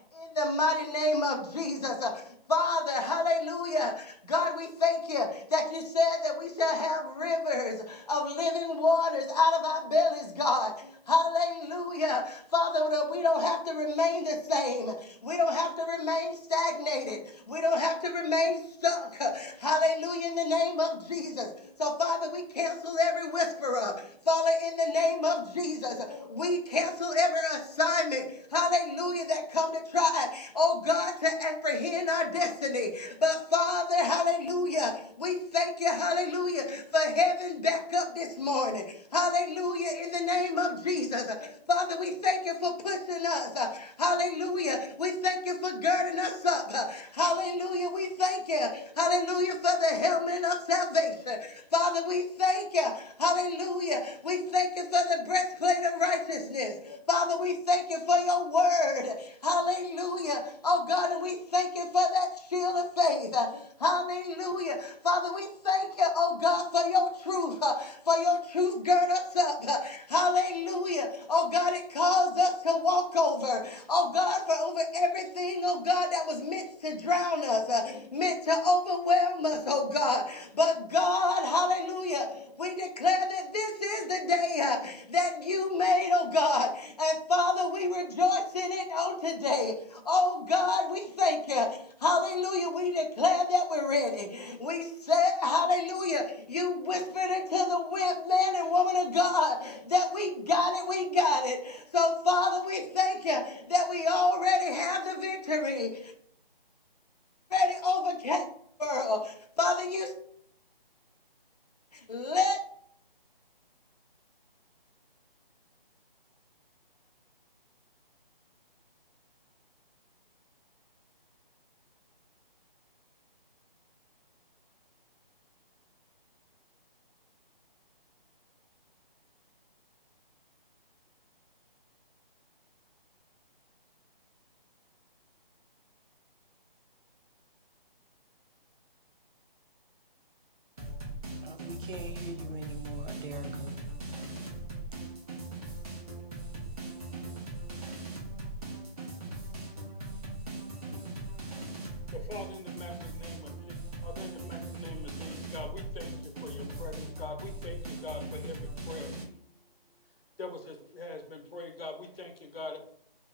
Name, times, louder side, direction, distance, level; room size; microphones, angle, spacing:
voice 1, 0.1-38.8 39.1-106.1 107.5-108.5 108.8-110.1 111.9-112.6, left 3 dB, 45° left, 0.7 m, -28 dB
sound 1, 140.8-159.2, right 1 dB, 40° right, 1.1 m, -39 dB
voice 2, 141.4-143.8, right 4 dB, 60° right, 0.5 m, -42 dB
voice 3, 152.1-159.3 160.4-162.8, left 3 dB, 75° left, 1.0 m, -43 dB
3.0 x 2.8 x 3.5 m
figure-of-eight pair, 165°, 30 cm